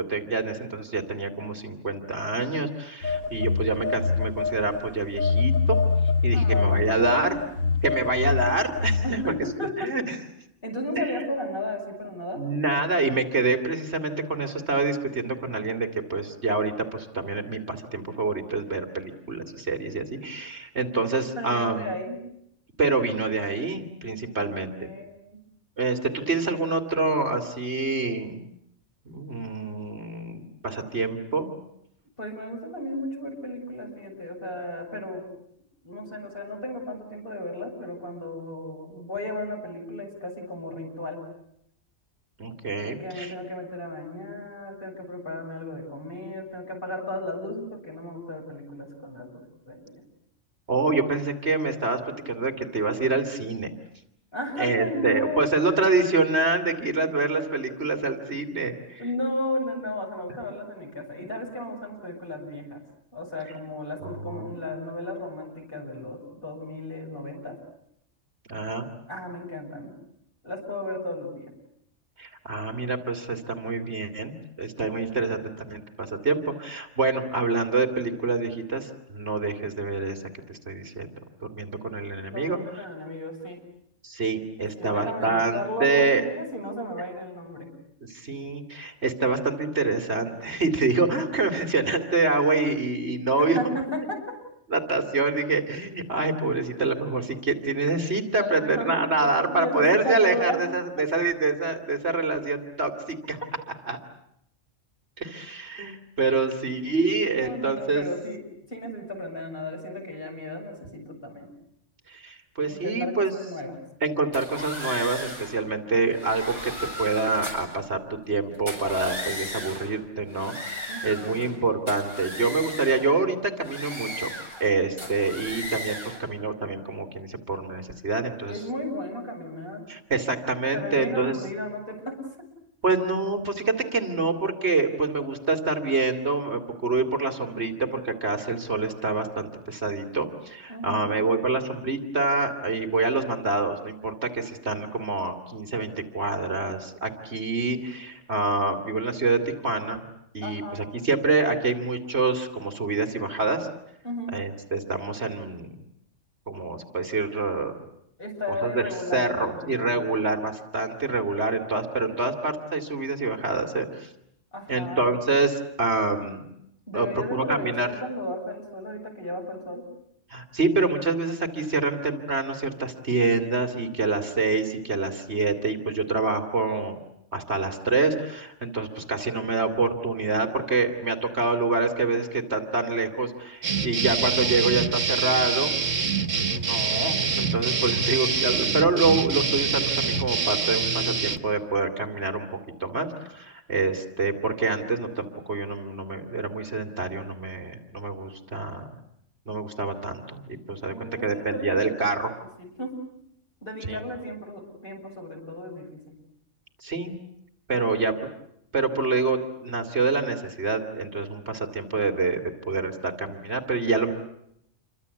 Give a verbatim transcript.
te ya en ese entonces ya tenía como cincuenta años y yo pues ya me, me consideraba pues ya viejito y dije que me vaya a dar, que me vaya a dar. Entonces no sabías para nada, así para nada. Nada, y me quedé precisamente con eso, estaba discutiendo con alguien de que pues ya ahorita pues también mi pasatiempo favorito es ver películas y series y así. Entonces, um, pero vino de ahí principalmente. Este, ¿tú tienes algún otro así mmm, pasatiempo? Pues me gusta también mucho ver películas, fíjate, o sea, pero no sé, o sea, no tengo tanto tiempo de verlas, pero cuando voy a ver una película es casi como ritual. Ok. Porque me tengo que meter a bañar, tengo que prepararme algo de comer, tengo que apagar todas las luces porque no me gusta ver películas con las luces prendidas. Oh, yo pensé que me estabas platicando de que te ibas a ir al cine. Este, pues es lo tradicional de que ir a ver las películas al cine. No, no, no, o sea, me gusta verlas en mi casa. Y sabes que me gustan las películas viejas, o sea, como las, como las novelas románticas de los dos mil, noventa. Ajá. Ah, me encantan. Las puedo ver todos los días. Ah, mira, pues está muy bien, está muy interesante también tu pasatiempo. Bueno, hablando de películas viejitas, no dejes de ver esa que te estoy diciendo, Durmiendo con el enemigo. Durmiendo con el enemigo, sí. Sí, está bastante... Si no se me va a ir el nombre. Sí, está bastante interesante. Y te digo que mencionaste agua y, y, y novio, natación, dije, ay, pobrecita, a lo mejor sí que sí necesita aprender a nadar para poderse alejar de esa, de esa, de esa, de esa relación tóxica. Pero sí, entonces... Pero sí, sí necesito aprender a nadar, siento que ya a mi edad necesito también. Pues sí, pues encontrar cosas nuevas, especialmente algo que te pueda a pasar tu tiempo para pues, desaburrirte, ¿no? Es muy importante. Yo me gustaría, yo ahorita camino mucho, este, y también pues camino también como quien dice por necesidad, entonces... Es muy bueno caminar. Exactamente, entonces... ¿No te pasa? Pues no, pues fíjate que no, porque pues me gusta estar viendo, me procuro ir por la sombrita porque acá el sol está bastante pesadito. Uh, me voy por la sombrita y voy a los mandados, no importa que si están como quince, veinte cuadras. Aquí uh, vivo en la ciudad de Tijuana y pues aquí siempre, aquí hay muchos como subidas y bajadas. Este, estamos en, como se puede decir... Uh, cosas del cerro, irregular, bastante irregular en todas, pero en todas partes hay subidas y bajadas, ¿eh? Entonces, um, procuro caminar. Sí, pero muchas veces aquí cierran temprano ciertas tiendas y que a las seis y que a las siete y pues yo trabajo hasta las tres, entonces pues casi no me da oportunidad porque me ha tocado lugares que a veces que están tan lejos y ya cuando llego ya está cerrado. Entonces, pues digo, pero lo, lo estoy usando también como parte de un pasatiempo de poder caminar un poquito más, este, porque antes no tampoco yo no, no me, era muy sedentario, no me, no me gusta, no me gustaba tanto, y pues se da cuenta que dependía del carro. Dedicarle sí. tiempo, tiempo sobre todo es difícil. Sí, pero ya, pero por lo digo, nació de la necesidad, entonces un pasatiempo de, de, de poder estar caminar, pero ya lo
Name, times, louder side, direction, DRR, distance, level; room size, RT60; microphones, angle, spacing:
voice 1, 0.0-5.8 6.2-7.4 7.8-9.3 9.8-10.2 11.0-11.1 12.4-21.9 22.8-24.9 25.8-28.4 29.1-31.5 42.4-43.3 50.7-52.0 52.3-53.7 54.6-59.0 64.0-64.5 68.5-68.9 72.2-82.6 84.0-86.3 88.1-93.7 94.7-103.4 103.9-104.0 105.2-108.0 112.1-113.3 114.0-116.7 117.0-124.3 124.6-128.6 129.9-131.4 132.8-150.1 150.3-153.7 154.3-155.7 156.5-157.7 158.6-158.8 159.1-164.1 164.7-166.5 166.9-167.9 170.3-176.9 177.3-185.7 186.5-192.5 192.8-198.9 199.5-202.3 203.8-204.1 206.8-207.1 207.7-208.1 208.7-214.1, right 3 dB, 55° right, 5 dB, 2.7 m, -26 dB
Telephone, 3.0-4.8 5.2-9.3, left 4 dB, 80° left, 1.7 m, -24 dB
voice 2, 6.3-7.4 9.0-9.9 10.6-12.4 21.4-22.2 24.4-25.4 32.2-35.2 35.8-41.2 42.8-49.4 49.7-49.9 52.1-52.2 54.3-55.5 59.0-62.8 63.1-67.6 69.1-69.9 70.4-71.5 82.3-83.6 84.7-87.7 93.4-94.4 98.4-100.7 101.0-101.1 107.3-108.4 108.7-111.5 112.7-113.8 120.9-121.6 128.5-129.8 130.7-132.5 140.7-141.1 150.4-150.8 154.0-154.3 158.2-160.1 164.5-165.1 166.9-169.8 179.2-179.7 200.8-201.8 202.6-203.0 203.6-206.1 207.7-208.0, left 1 dB, 45° left, 1 dB, 7.5 m, -34 dB
sound 1, 114.3-115.6 116.1-117.7 118.5-119.9 120.3-121.6 121.9-123.1 123.6-124.7 125.0-126.2, equal, 20° left, 7.7 m, -36 dB
sound 2, 183.6-191.4, right 5 dB, 70° right, 1.7 m, -25 dB
28.5 x 24.5 x 8.3 m, 0.75 s
omnidirectional pair, 1.3 m